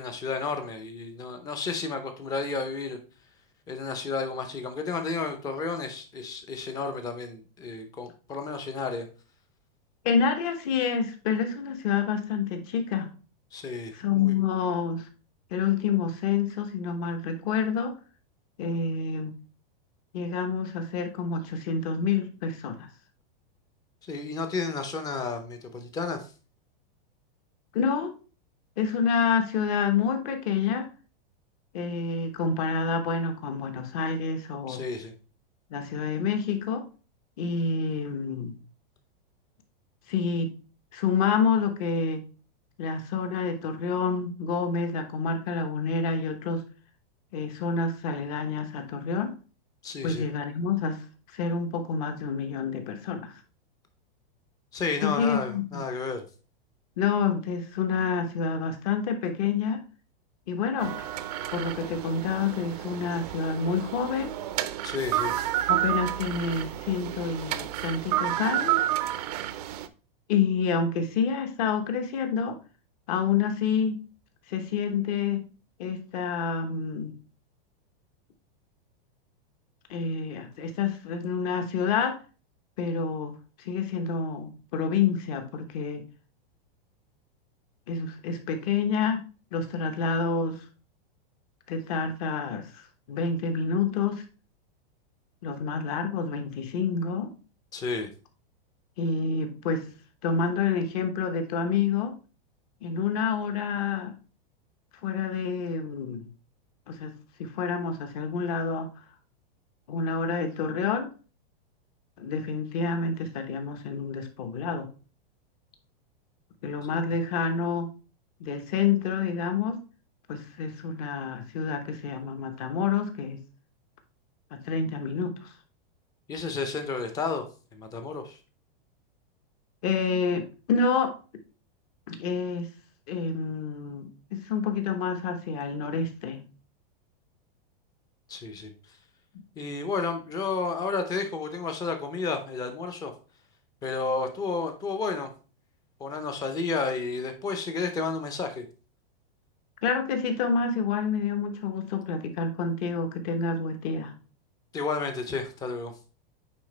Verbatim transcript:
una ciudad enorme y no, no sé si me acostumbraría a vivir en una ciudad algo más chica. Aunque tengo entendido que Torreón es, es, es enorme también, eh, con- por lo menos en área. En área sí es, pero es una ciudad bastante chica. Sí, muy. Somos el último censo, si no mal recuerdo, eh, llegamos a ser como ochocientos mil personas. Sí, ¿y no tienen una zona metropolitana? No, es una ciudad muy pequeña eh, comparada, bueno, con Buenos Aires o Sí, sí. la Ciudad de México. Y mm, si sumamos lo que la zona de Torreón, Gómez, la comarca lagunera y otras zonas aledañas a Torreón, Sí, pues sí. llegaremos a ser un poco más de un millón de personas. Sí, Y no, sí, nada, nada que ver. no, es una ciudad bastante pequeña y bueno, por lo que te contaba que es una ciudad muy joven, Sí, sí. apenas tiene ciento y tantitos años. Y aunque sí ha estado creciendo, aún así se siente esta, mm, eh, esta es una ciudad, pero sigue siendo provincia porque es, es pequeña, los traslados te tardas veinte minutos, los más largos veinticinco. Sí, Y pues tomando el ejemplo de tu amigo, en una hora fuera de, mm, o sea, si fuéramos hacia algún lado, una hora de Torreón, definitivamente estaríamos en un despoblado. Porque lo más sí. lejano del centro, digamos, pues es una ciudad que se llama Matamoros, que es a treinta minutos. ¿Y ese es el centro del estado, en Matamoros? Eh, no, es, em, es un poquito más hacia el noreste. Sí, sí. Y bueno, yo ahora te dejo porque tengo que hacer la comida, el almuerzo, pero estuvo, estuvo bueno ponernos al día y después si querés te mando un mensaje. Claro que sí, Tomás, igual me dio mucho gusto platicar contigo, que tengas buen día. Igualmente, che, hasta luego.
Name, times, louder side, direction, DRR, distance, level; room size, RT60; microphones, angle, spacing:
voice 1, 0.0-3.0 3.7-9.1 13.5-14.4 24.0-26.3 34.7-35.1 49.8-50.3 54.7-56.2 64.8-65.3 97.7-98.1 116.9-117.0 126.3-127.5 127.7-128.4 138.3-138.7 139.6-143.1 143.8-145.3 146.0-148.6 154.7-155.9, left 4 dB, 15° left, 7 dB, 0.6 m, -32 dB
voice 2, 10.0-13.1 13.9-15.1 15.5-17.9 18.6-19.3 20.1-22.9 27.7-28.2 28.8-30.9 31.7-34.9 35.7-36.8 37.4-38.6 40.1-40.5 40.9-42.2 42.8-46.6 47.3-49.3 50.0-51.0 51.3-53.3 55.0-55.8 57.0-59.8 60.5-61.0 61.5-64.3 65.7-68.8 70.3-72.6 73.1-74.1 74.5-75.4 75.8-77.2 79.9-82.2 82.8-86.1 87.9-89.3 89.5-90.6 91.7-92.7 93.1-94.2 95.4-97.4 99.0-99.9 100.2-102.1 102.8-104.2 105.0-106.3 106.9-108.9 109.9-111.1 112.2-114.9 116.6-117.9 118.4-119.8 120.3-123.4 124.5-125.5 129.8-131.1 132.1-132.7 133.1-136.5 149.8-154.2, left 5 dB, 40° left, 7 dB, 1.1 m, -28 dB
sound 1, 60.8-69.9, right 13 dB, 45° right, 0.5 m, -30 dB
9.0 x 3.7 x 3.2 m, 0.35 s
supercardioid pair, 165°, 29 cm